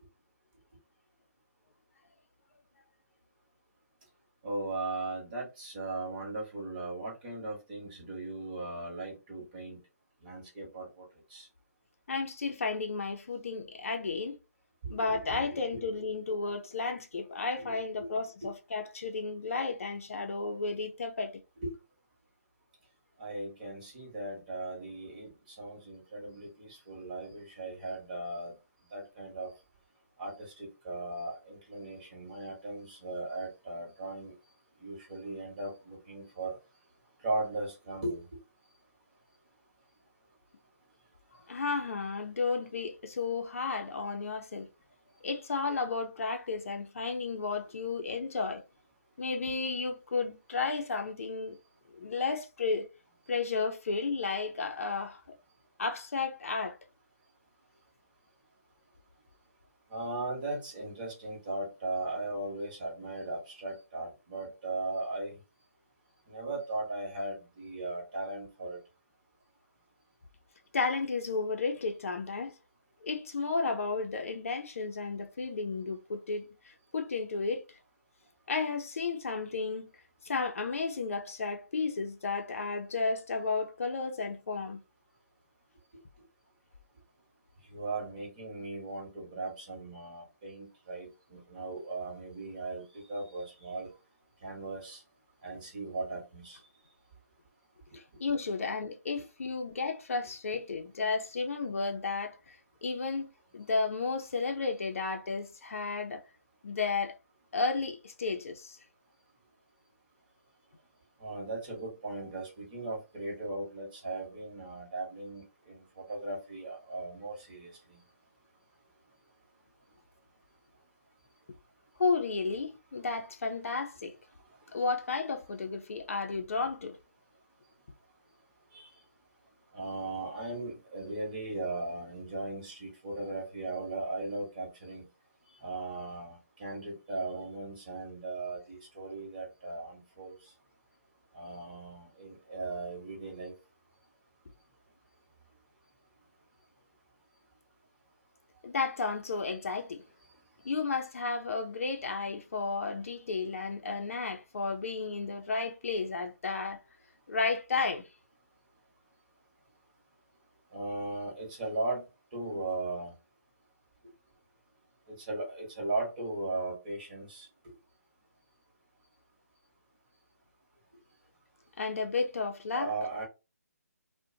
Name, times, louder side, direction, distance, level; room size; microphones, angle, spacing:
voice 1, 4.4-9.8 10.2-11.5 14.8-15.6 17.6-18.1 18.4-18.5 21.6-21.7 23.2-28.5 28.9-29.5 30.2-34.3 34.8-36.6 37.2-38.3 59.9-65.4 66.3-68.8 87.7-93.9 94.4-95.0 95.4-96.6 111.2-118.0 124.6-124.8 128.7-128.9 129.7-135.0 135.6-140.5 141.3-143.5 160.7-162.0 162.3-163.1 165.1-167.7 172.7-173.2, right 2 dB, 30° right, 1.1 m, -38 dB
voice 2, 12.1-14.4 14.9-21.4 41.5-44.7 45.2-48.6 49.2-51.6 51.9-52.9 53.3-55.3 55.8-56.8 70.7-72.5 73.0-77.8 78.5-79.9 80.2-84.8 97.9-102.6 102.8-103.3 103.5-106.2 106.6-107.2 107.5-108.8 122.0-124.2 124.7-127.0 148.6-150.0 150.6-156.8 157.3-158.0 171.8-172.9, left 4 dB, 55° left, 0.5 m, -33 dB
2.5 x 2.1 x 2.7 m
figure-of-eight pair, 145°, 9 cm